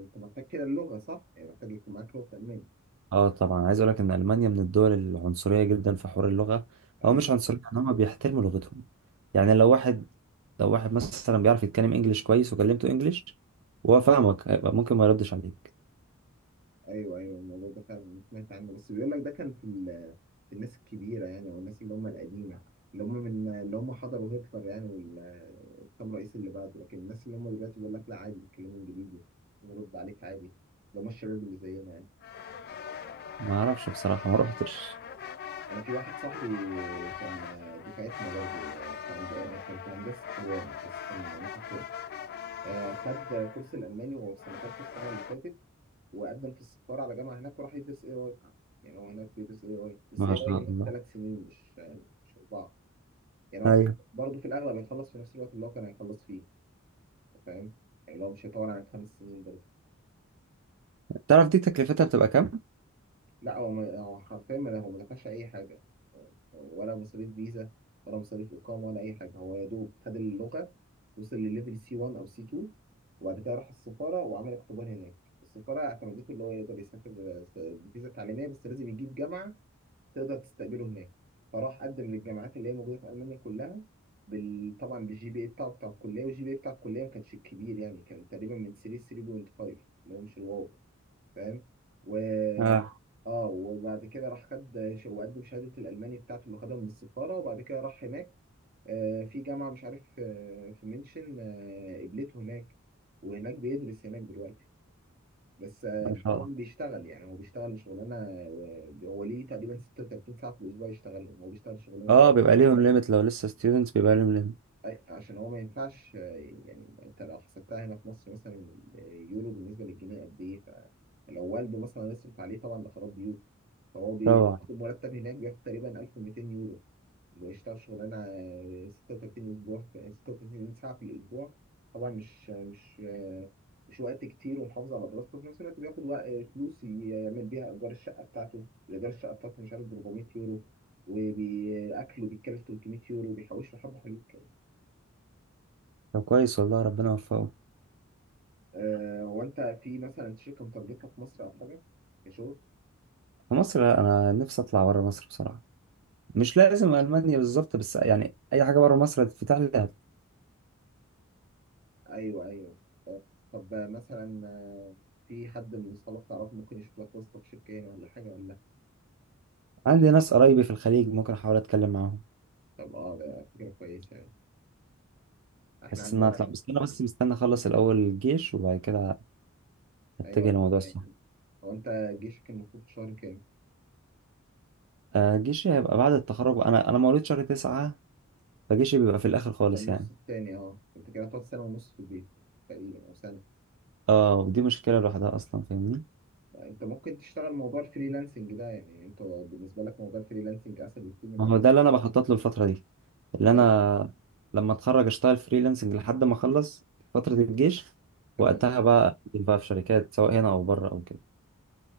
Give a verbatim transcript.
انت محتاج كده اللغة صح؟ يعني محتاج يكون معاك لغة ألماني. اه طبعا، عايز اقول لك ان المانيا من الدول العنصريه جدا في حوار اللغه. او مش أيوه. عنصريه، ان هم بيحترموا لغتهم. يعني لو واحد لو واحد مثلا بيعرف يتكلم انجليش كويس وكلمته انجليش وهو فاهمك، هيبقى ممكن ما يردش عليك. أيوه أيوه الموضوع ده فعلا أنا سمعت عنه، بس بيقول لك ده كان في, ال- في الناس الكبيرة يعني، أو الناس اللي هم القديمة، اللي هم من اللي هم حضروا هتلر يعني، والكام رئيس اللي بعده. لكن الناس اللي هم دلوقتي بيقول لك لا عادي بيتكلموا إنجليزي، نرد عليك عادي، ده مش الشباب اللي زينا يعني. ما اعرفش بصراحه، ما روحتش. انا في واحد صاحبي كان دفعتنا برضه، كان كان في هندسه حلوان بس كان معانا في آه، خد كورس الالماني وهو في سنه ثالثه السنه اللي فاتت، وقدم في السفاره على جامعه هناك وراح يدرس اي اي. يعني هو هناك بيدرس اي اي، بس ما اي شاء اي الله. ثلاث سنين مش مش اربعه. يعني هو ايوه. برضه في الاغلب هيخلص في نفس الوقت اللي هو كان هيخلص فيه، فاهم؟ يعني لو مش هيطول عن خمس سنين برضه. تعرف دي تكلفتها بتبقى كام؟ لا هو ما- هو حرفيا ما هو ما دفعش اي حاجه، ولا مصاريف فيزا ولا مصاريف إقامة ولا أي حاجة. هو يا دوب خد اللغة، وصل لليفل سي واحد أو سي اتنين، وبعد كده راح السفارة وعمل اختبار هناك. السفارة اعتمدته اللي هو يقدر يسافر بفيزا تعليمية، بس لازم يجيب جامعة تقدر تستقبله هناك. فراح قدم للجامعات اللي هي موجودة في ألمانيا كلها، بال... طبعا بالجي بي اي بتاعه بتاع الكلية، والجي بي اي بتاع الكلية ما كانش كبير يعني، كان تقريبا من ثلاثة ثلاثة فاصلة خمسة، اللي هو مش الواو، فاهم؟ و اه. اه وبعد كده راح خد ش- وقدم شهادة الألماني بتاعته اللي خدها من السفارة، وبعد كده راح هناك آه، في جامعة مش عارف آه، في منشن آه، قبلته هناك، وهناك بيدرس هناك دلوقتي. بس آه، ما شاء حاليا الله. بيشتغل، يعني هو بيشتغل شغلانة آه، هو ليه تقريبا ستة وثلاثين ساعة في الأسبوع يشتغلهم، هو بيشتغل شغلانة اه، بيبقى ليهم ليميت لو لسه ستودنتس، بيبقى ليهم ليميت. أي- عشان هو ما ينفعش آه، يعني أنت لو حسبتها هنا في مصر مثلا اليورو بالنسبة للجنيه قد إيه، فلو والده مثلا يصرف عليه طبعا ده خراب بيوت. فهو طبعا. بياخد مرتب هناك، بياخد تقريبا ألف ومئتين يورو، ويشتغل شغلانة آه، ستة وثلاثين أسبوع في ستة وثلاثين ساعة في الأسبوع. طبعا مش مش آه، مش وقت كتير، ومحافظ على دراسته، وفي نفس الوقت بياخد وقت فلوس يعمل بيها إيجار الشقة بتاعته. الإيجار الشقة بتاعته مش عارف ب أربعمية يورو، وبأكله بيتكلف تلتمية يورو، وبيحوش له حبة حلوين كده. طب كويس والله، ربنا يوفقه. آه، هو أنت في مثلا شركة مترجتها في مصر أو حاجة كشغل؟ في مصر لا، انا نفسي اطلع بره مصر بصراحه. مش لازم المانيا بالظبط، بس يعني اي حاجه بره مصر هتفتح لي. أيوه أيوه. آه، طب مثلا آه، في حد من أصحابك تعرفه ممكن يشوف لك واسطة في شركة هنا ولا حاجة ولا لأ؟ عندي ناس قرايبي في الخليج، ممكن احاول اتكلم معاهم. طب اه ده فكرة كويسة يعني. احنا بس ان أنا عندنا. اطلع، بس انا بس مستني اخلص الاول الجيش وبعد كده اتجه ايوه لموضوع السفر. فاهم. هو انت جيشك المفروض في شهر كام؟ آه، جيشي هيبقى بعد التخرج. انا انا مواليد شهر تسعة، فجيشي بيبقى في الاخر ده خالص النص يعني. التاني، اه انت كده هتقعد سنة ونص في البيت تقريبا، او سنة. اه، ودي مشكله لوحدها اصلا، فاهمني. انت ممكن تشتغل موضوع الفريلانسنج ده، يعني انت بالنسبة لك موضوع الفريلانسنج اسهل بكتير من ما هو ده الجيش. اللي انا بخطط له الفتره دي، اللي ايوه. انا لما اتخرج اشتغل فريلانسنج لحد ما اخلص فتره الجيش. اه. وقتها بقى أقدم بقى في شركات سواء هنا او بره او كده.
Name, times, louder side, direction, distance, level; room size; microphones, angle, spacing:
voice 1, 0.0-2.7 7.0-7.4 16.8-20.1 20.5-22.6 22.9-29.2 29.6-30.5 30.9-32.1 35.7-41.9 42.6-45.6 46.1-48.5 48.8-52.0 52.4-52.7 53.5-53.8 54.1-56.4 57.5-57.7 58.1-59.6 63.4-65.8 66.1-67.7 68.1-70.7 71.2-72.7 73.2-75.1 75.5-79.6 80.1-81.1 81.5-83.9 84.3-90.7 91.4-91.6 92.1-92.9 93.2-98.3 98.8-102.7 103.2-104.6 105.6-112.2 114.8-120.9 121.3-123.4 123.9-126.8 127.3-131.5 131.9-133.5 133.9-140.7 141.1-144.5 148.7-151.8 152.3-152.6 162.1-162.8 163.1-163.2 163.5-164.9 165.3-168.6 172.8-174.3 175.8-176.4 180.2-181.1 181.6-183.4 189.7-190.0 190.3-192.2 192.7-193.4 196.5-201.6 203.5-203.6 208.4-208.6, right 2 dB, 45° right, 1.1 m, -38 dB
voice 2, 3.1-6.6 7.0-8.8 9.3-10.0 10.6-13.2 13.8-15.5 33.4-35.0 50.2-50.8 53.6-53.9 61.3-62.5 92.6-92.8 106.1-106.4 112.1-114.5 124.3-124.6 146.1-147.5 153.5-155.6 156.3-159.9 169.9-172.2 175.9-176.3 176.7-179.2 180.4-180.9 185.1-187.9 188.7-190.0 194.1-196.0 201.4-202.8 203.3-204.1 204.5-206.8 207.1-207.8 208.4-211.0, right 7 dB, 70° right, 0.3 m, -23 dB
sound 1, 32.2-45.4, left 8 dB, 50° left, 0.3 m, -41 dB
3.4 x 2.1 x 2.8 m
head